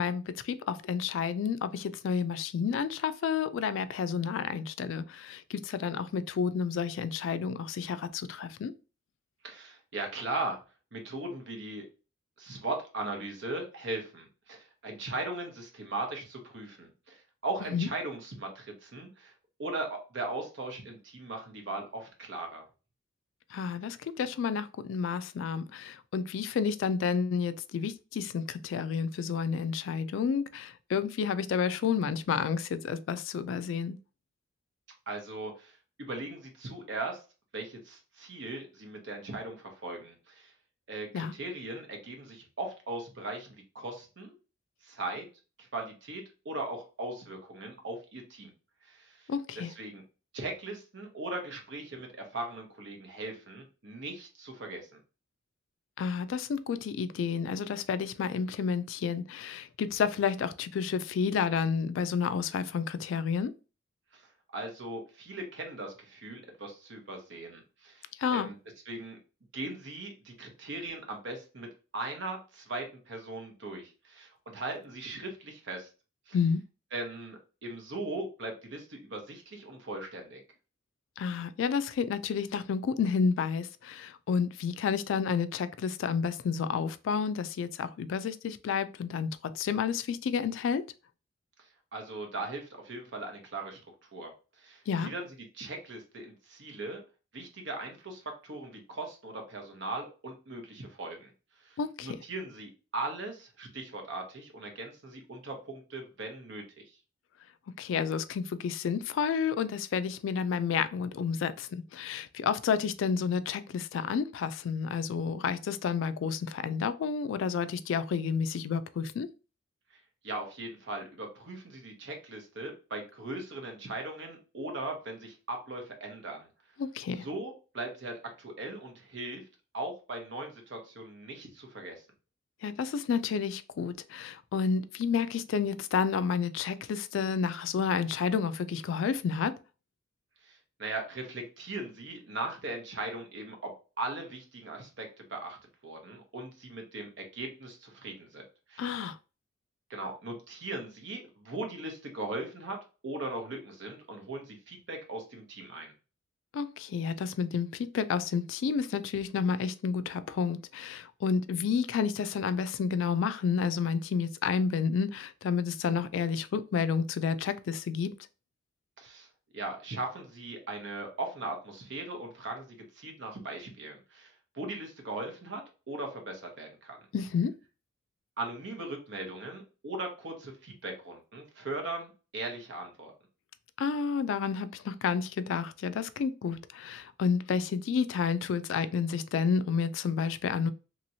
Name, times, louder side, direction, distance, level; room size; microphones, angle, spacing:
voice 1, 0.0-8.7 17.7-17.9 23.5-34.0 41.1-41.3 49.3-49.7 56.0-63.5 68.2-68.5 76.3-76.6 81.2-90.8 94.9-95.1 101.8-102.2 107.8-119.3 126.8-127.3 132.6-139.6 148.8-149.2 156.5-168.1 177.1-177.5 183.8-190.7, left 6 dB, 70° left, 0.3 m, -30 dB
voice 2, 9.4-10.6 10.9-11.9 12.4-19.3 19.6-22.6 35.1-37.2 37.5-40.5 40.9-44.3 44.8-45.3 45.6-48.5 48.9-49.2 49.6-50.0 50.3-55.0 64.1-64.2 64.5-68.6 68.9-69.2 69.5-71.7 71.9-75.9 76.3-76.4 76.9-80.4 91.9-93.8 94.1-94.3 94.6-95.3 95.5-97.0 97.3-101.3 101.6-106.6 120.2-126.5 127.2-129.4 129.7-132.0 140.4-143.7 144.0-145.6 145.8-148.4 148.7-148.9 149.9-152.8 153.0-155.9 169.0-169.3 169.5-177.0 178.4-183.1, right 2 dB, 65° right, 1.0 m, -39 dB
3.0 x 2.9 x 2.7 m
head